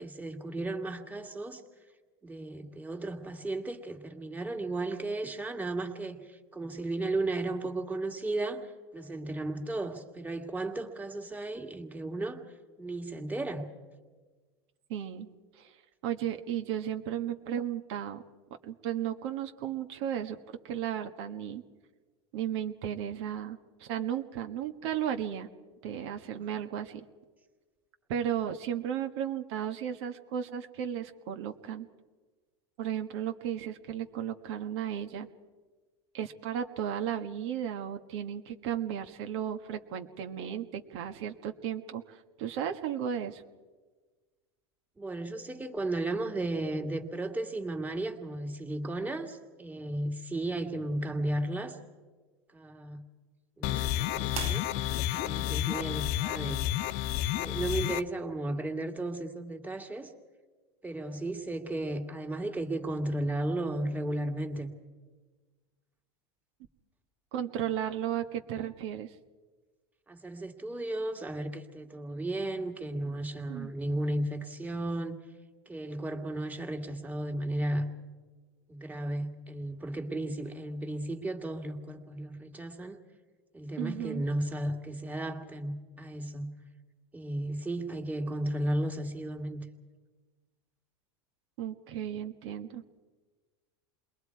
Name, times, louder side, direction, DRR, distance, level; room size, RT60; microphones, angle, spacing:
voice 1, 0.0-1.6 2.2-8.6 8.9-12.4 12.8-13.7 26.3-26.4 45.0-51.8 52.5-53.0 53.6-56.6 57.3-60.1 60.8-64.7 70.1-75.2 75.7-77.9 78.7-83.0 83.5-86.5 87.1-89.7, right 1 dB, 10° right, 3 dB, 2.2 m, -34 dB
voice 2, 14.9-15.3 15.5-15.8 16.0-18.2 18.6-20.4 20.6-21.6 22.3-25.5 25.8-27.0 28.1-31.9 32.8-35.3 36.1-43.4 67.3-69.1 73.5-73.7 83.8-84.2 91.6-93.0, right 9 dB, 65° right, 5 dB, 1.4 m, -34 dB
sound 1, 53.6-58.0, left 13 dB, 55° left, 0.6 m, -31 dB
sound 2, 54.3-55.3, right 9 dB, 45° right, 1.5 m, -42 dB
29.0 x 21.5 x 4.7 m, 1.4 s
supercardioid pair, 115°, 15 cm